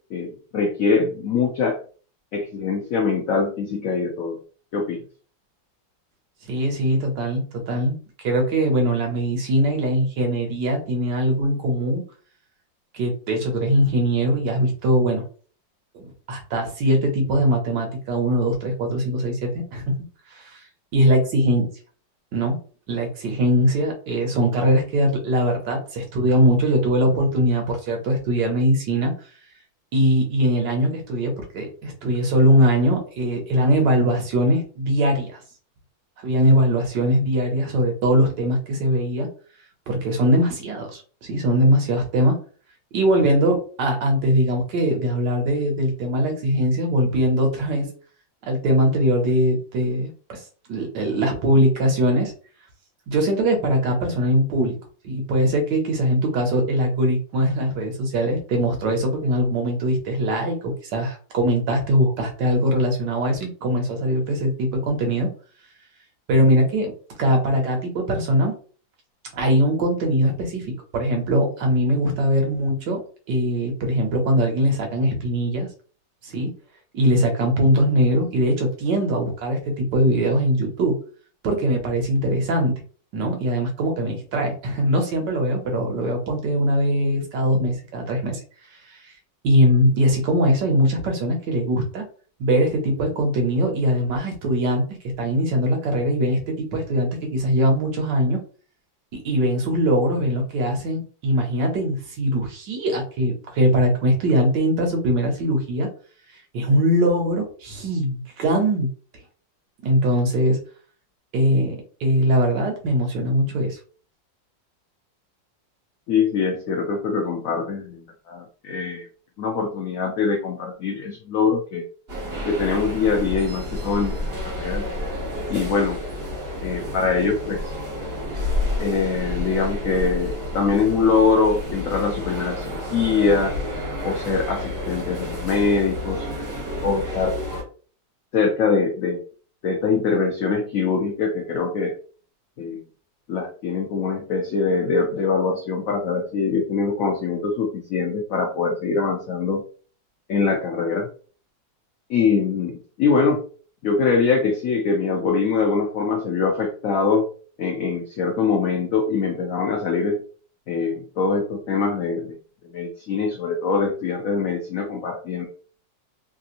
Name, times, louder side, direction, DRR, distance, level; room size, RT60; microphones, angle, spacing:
voice 1, 0.1-1.8 2.3-4.4 4.7-5.0 116.1-119.1 119.4-121.8 122.4-124.2 124.4-124.9 125.5-126.0 126.6-127.8 128.8-133.5 134.0-136.3 136.8-137.4 138.3-139.2 139.6-141.9 142.6-142.8 143.3-149.6 150.3-151.1 152.1-153.4 153.8-157.3 157.6-160.2 160.7-162.4 162.7-165.4, left 5 dB, 85° left, 2 dB, 0.7 m, -23 dB
voice 2, 6.5-12.0 12.9-15.2 15.9-20.0 20.3-20.6 20.9-21.7 22.3-22.6 22.9-29.1 29.9-35.4 36.2-39.3 39.9-41.0 41.3-42.4 42.9-47.9 48.4-50.4 50.7-52.3 53.1-54.7 55.0-65.3 66.3-66.9 67.2-68.5 69.3-73.0 73.3-75.7 76.3-76.5 76.9-81.0 81.4-82.7 83.1-88.4 88.9-89.0 89.4-92.0 92.4-98.4 99.2-105.9 106.5-108.9 109.8-110.6 111.3-113.8, equal, 70° right, 3 dB, 1.5 m, -21 dB
sound 1, 122.1-137.6, left 1 dB, 35° right, 1.5 m, -30 dB
3.3 x 2.8 x 2.5 m, 0.41 s
omnidirectional pair, 2.0 m